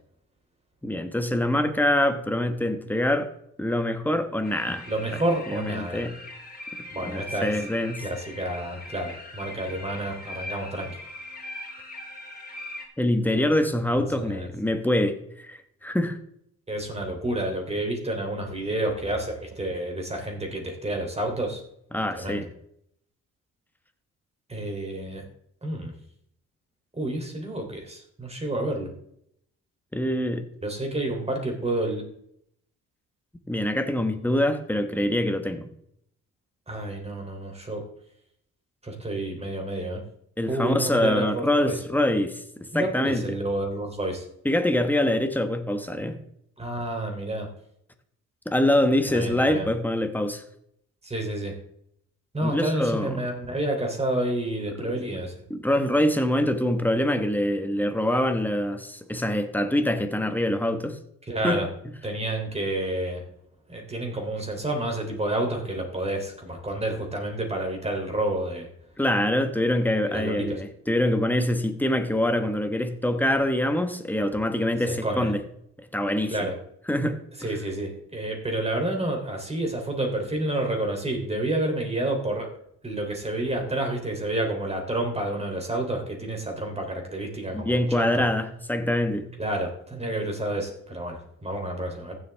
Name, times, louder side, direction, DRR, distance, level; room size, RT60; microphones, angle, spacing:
voice 1, 0.8-3.3 3.6-4.8 5.1-5.2 5.5-6.1 7.0-8.0 13.0-16.2 21.9-22.5 29.9-30.5 33.5-35.7 40.4-43.2 44.4-46.2 48.4-50.4 52.4-53.1 55.5-61.0 61.4-61.6 69.0-75.4 75.9-76.5 76.9-77.2 87.5-89.3, left 1 dB, 5° left, 7 dB, 1.3 m, -25 dB
sound 1, 4.4-12.9, left 2 dB, 30° left, 3.1 m, -41 dB
voice 2, 4.9-6.0 6.9-7.6 8.0-11.0 14.2-14.5 16.7-21.6 22.1-22.5 24.5-25.2 25.6-25.9 26.9-28.9 30.6-32.0 36.7-37.8 38.8-40.0 40.5-41.8 42.7-44.2 46.6-47.5 49.1-49.7 51.0-51.5 52.3-55.3 61.3-61.7 62.0-63.2 63.7-68.7 70.0-70.6 74.9-75.3 76.3-76.6 77.4-82.5 82.8-88.2 89.4-92.2, right 1 dB, 20° right, 3 dB, 3.1 m, -29 dB
15.0 x 7.4 x 3.5 m, 0.71 s
cardioid pair, 90°, 30 cm